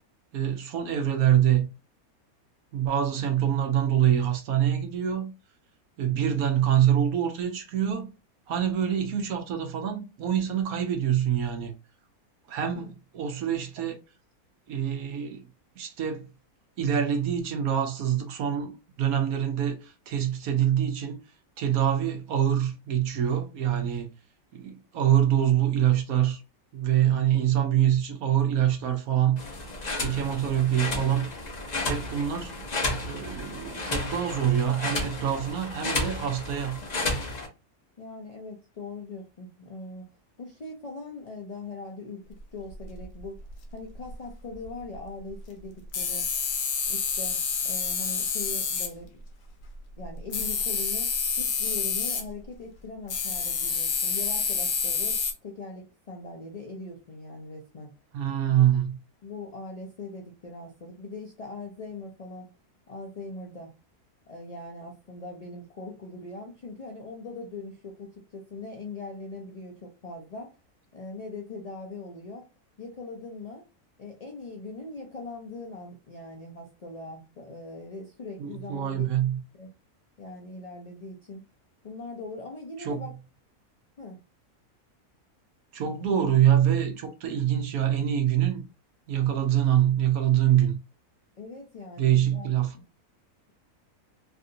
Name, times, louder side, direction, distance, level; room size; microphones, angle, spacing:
voice 1, 0.3-1.7 2.7-5.3 6.0-8.1 8.5-11.7 12.5-14.0 14.7-15.4 15.8-16.3 16.8-18.7 19.0-21.2 21.6-24.1 24.5-26.4 26.7-29.4 29.9-31.3 31.8-32.6 33.0-36.8 58.1-59.0 78.4-79.4 82.8-83.0 85.7-88.6 89.1-90.8 92.0-92.7, right 10 dB, 75° right, 1.2 m, -25 dB
sound 1, 29.4-37.5, left 2 dB, 35° left, 0.8 m, -32 dB
voice 2, 38.0-40.1 40.4-42.2 42.5-43.4 43.7-46.3 46.9-49.2 50.0-51.1 51.4-57.9 58.4-58.7 59.2-62.5 62.9-63.7 64.3-70.5 70.9-72.5 72.8-73.7 74.0-79.1 79.6-79.7 80.2-81.4 81.8-83.1 84.0-84.2 91.4-92.9, left 3 dB, 65° left, 0.3 m, -41 dB
sound 2, 43.0-43.1 43.5-43.6 44.1-44.2 44.5-44.6 45.9-48.9 50.2-52.2 53.1-55.3, left 6 dB, 85° left, 1.3 m, -28 dB
3.3 x 2.5 x 2.6 m
omnidirectional pair, 1.6 m